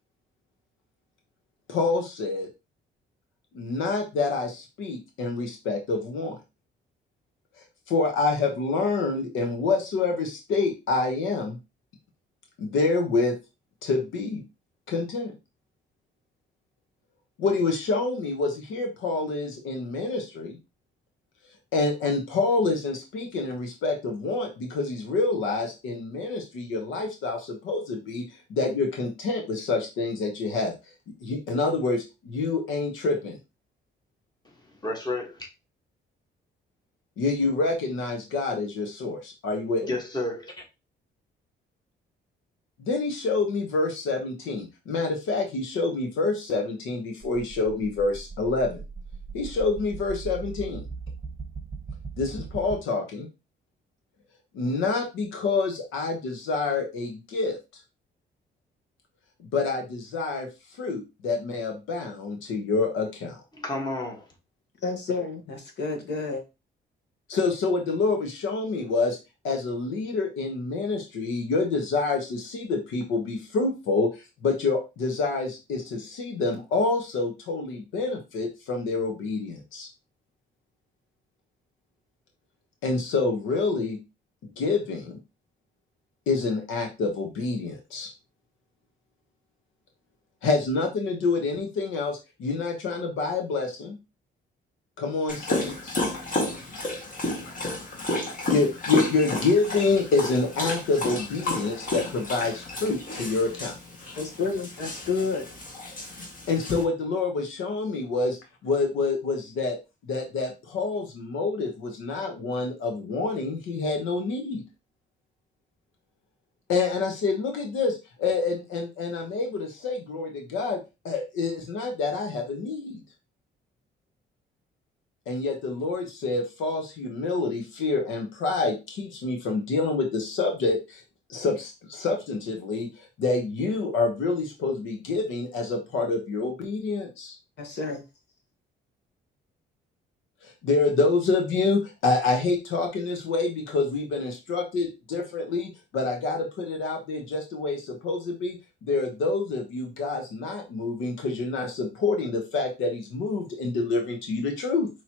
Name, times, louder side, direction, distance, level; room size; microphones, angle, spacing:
voice 1, 1.7-2.5 3.5-6.4 7.9-11.6 12.6-13.3 13.8-14.4 14.9-15.3 17.4-20.6 21.7-30.7 31.1-33.4 37.2-39.8 42.8-48.8 49.3-50.8 52.2-53.3 54.5-57.6 59.5-60.5 60.8-63.4 67.3-69.2 69.4-74.1 74.4-79.9 82.8-84.0 84.6-85.2 86.3-88.1 90.4-94.0 95.0-96.0 98.5-103.8 106.5-109.8 110.1-114.6 116.7-120.8 121.0-123.0 125.3-131.0 131.3-137.4 140.4-148.6 148.8-154.9, left 3 dB, 85° left, 1.1 m, -27 dB
voice 2, 34.4-35.5 39.8-40.6 63.5-64.3, left 2 dB, 20° left, 1.6 m, -32 dB
sound 1, 47.2-52.8, right 5 dB, 15° right, 1.0 m, -39 dB
voice 3, 64.8-66.4 104.1-105.6 137.6-138.0, left 4 dB, 60° left, 1.5 m, -30 dB
Dog, 95.3-106.8, left 1 dB, 40° left, 1.9 m, -31 dB
5.7 x 3.1 x 2.9 m
cardioid pair, 90°, 20 cm